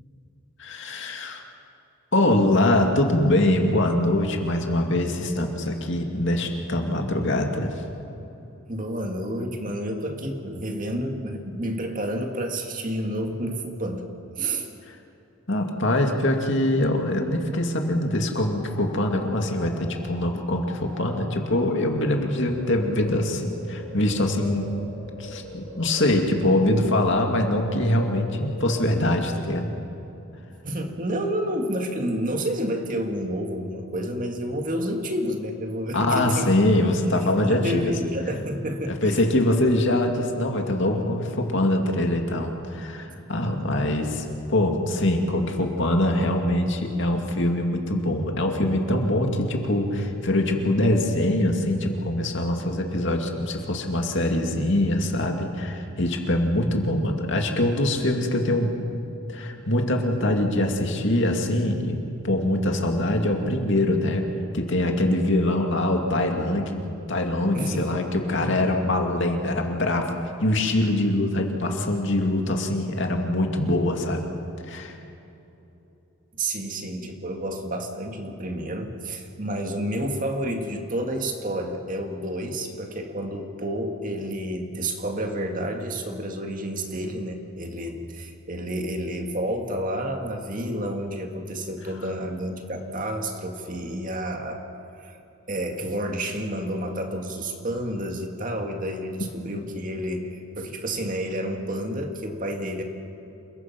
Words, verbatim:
Olá, tudo bem? Boa noite. Mais uma vez estamos aqui nesta madrugada. Boa noite, mano. Eu tô aqui vivendo, né, me preparando para assistir de novo Kung Fu Panda. Rapaz, pior que eu, eu nem fiquei sabendo desse Kung Fu Panda. Como assim vai ter tipo um novo Kung Fu Panda? Tipo, eu me lembro de ter visto assim, visto assim, não sei, tipo, ouvido falar, mas não que realmente fosse verdade, tá ligado? Não, não, não, acho que não sei se vai ter algum novo, alguma coisa, mas eu vou ver os antigos, né? Eu vou ver o que Ah, tem sim, você tá falando de antigas. TV, cara. Eu pensei que você já disse, não, vai ter um novo Kung Fu Panda trailer e tal. Ah, mas, pô, sim, Kung Fu Panda realmente é um filme muito bom. É um filme tão bom que, tipo, virou tipo um desenho, assim, tipo, começou a lançar os episódios como se fosse uma sériezinha, sabe? E, tipo, é muito bom, mano. Acho que é um dos filmes que eu tenho muita vontade de assistir, assim, e por muita saudade, é o primeiro, né? Que tem aquele vilão lá, o Tai Lung, Tai Lung, sei lá, que o cara era uma lenda, era bravo. E o estilo de luta, a animação de luta, assim, era muito boa, sabe? Sim, sim, tipo, eu gosto bastante do primeiro, mas o meu favorito de toda a história é o dois, porque é quando o Po, ele descobre a verdade sobre as origens dele, né? Ele, ele, ele volta lá na vila onde aconteceu toda a grande catástrofe e a, é, que o Lord Shin mandou matar todos os pandas e tal, e daí ele descobriu que ele, porque tipo assim, né, ele era um panda, que o pai dele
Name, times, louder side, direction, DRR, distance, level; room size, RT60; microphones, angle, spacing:
voice 1, 0.6-1.4 2.1-7.8 15.5-24.7 25.2-29.7 35.9-37.9 38.9-59.0 59.3-64.3 64.5-66.8 67.1-74.3 74.6-75.0 77.0-77.1 99.5-99.7, left 1 dB, 55° left, 3 dB, 2.5 m, -23 dB
voice 2, 8.7-14.1 14.4-14.7 30.6-37.1 37.4-39.2 67.5-68.0 68.3-68.9 76.3-94.6 95.0-95.2 95.5-102.8, right 1 dB, 35° right, 3 dB, 2.2 m, -30 dB
sound 1, 18.5-28.9, equal, 40° left, 7.8 m, -42 dB
28.5 x 22.5 x 6.1 m, 3.0 s
head